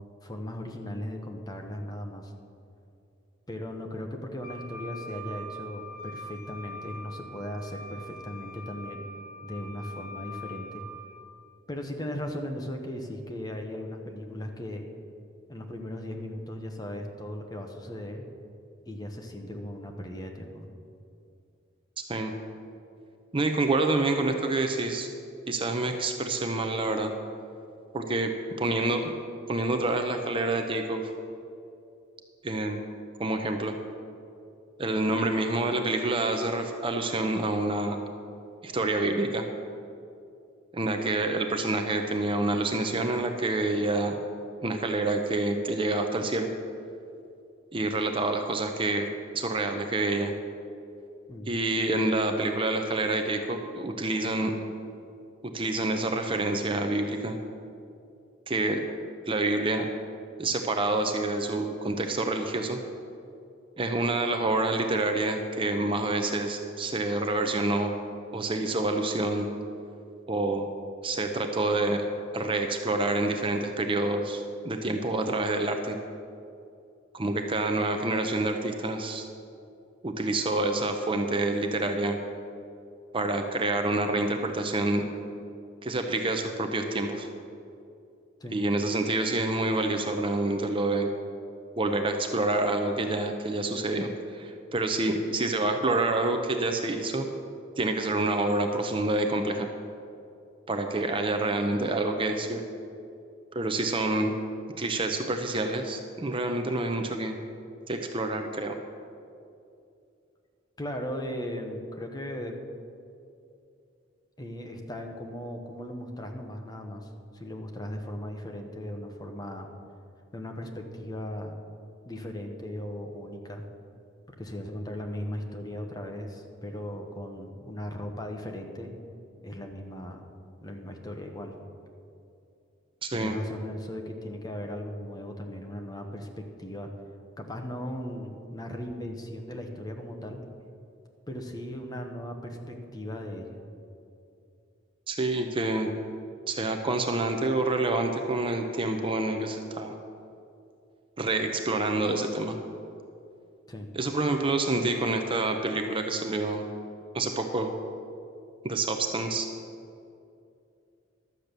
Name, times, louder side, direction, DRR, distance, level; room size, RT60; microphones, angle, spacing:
voice 1, 0.2-2.3 3.5-9.0 9.4-10.8 11.7-14.9 15.5-18.2 18.9-20.6 51.3-51.5 88.4-88.6 110.8-112.5 114.4-119.7 120.3-121.6 122.0-123.7 124.4-128.9 129.4-130.3 130.6-131.6 133.1-136.3 136.6-136.9 137.4-140.4 141.3-143.6 153.7-153.9, left 1 dB, 20° left, 3 dB, 1.0 m, -37 dB
Wind instrument woodwind instrument, 4.4-11.2, left 1 dB, 65° left, 2.4 m, -43 dB
voice 2, 23.3-25.1 25.5-27.1 27.9-28.3 28.6-29.1 29.5-31.1 32.4-32.8 33.2-33.8 34.8-38.0 38.6-39.5 40.7-44.2 44.6-46.5 47.7-49.1 49.3-50.3 51.5-54.5 55.4-57.4 58.5-58.8 59.3-59.9 60.4-62.8 63.8-67.9 68.3-69.5 70.3-70.7 71.0-72.0 72.3-75.9 77.1-79.2 80.0-82.2 83.1-85.0 85.8-87.3 88.5-91.1 91.8-97.3 97.8-99.7 100.7-102.6 103.5-104.3 104.8-107.4 107.9-108.8 133.0-133.4 145.1-145.9 146.5-149.9 151.2-152.6 153.9-156.7 157.1-157.7 158.6-159.5, right 2 dB, 25° right, 5 dB, 0.6 m, -27 dB
12.0 x 7.6 x 6.7 m, 2.5 s
head